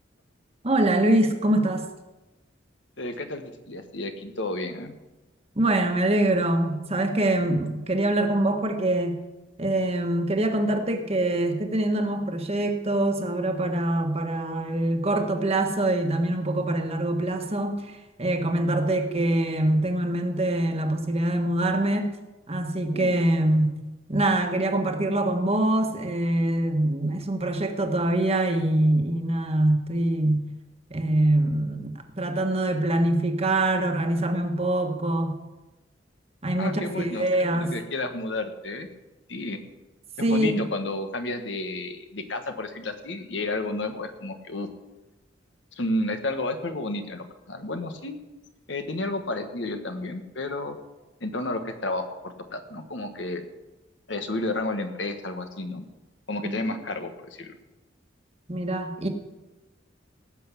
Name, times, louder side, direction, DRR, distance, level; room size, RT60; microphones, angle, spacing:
voice 1, 0.6-1.9 5.6-9.2 9.6-22.1 22.5-23.7 24.1-30.4 30.9-35.4 36.4-37.7 40.2-40.6 56.4-56.7 58.5-59.1, right 1 dB, 35° right, 5 dB, 1.4 m, -24 dB
voice 2, 3.0-4.9 22.9-23.3 36.6-38.9 39.3-39.6 40.2-44.7 45.7-48.2 48.7-50.8 51.2-53.4 54.1-55.8 56.3-57.5, left 2 dB, 70° left, 7 dB, 1.4 m, -31 dB
18.0 x 6.2 x 8.2 m, 1.1 s
head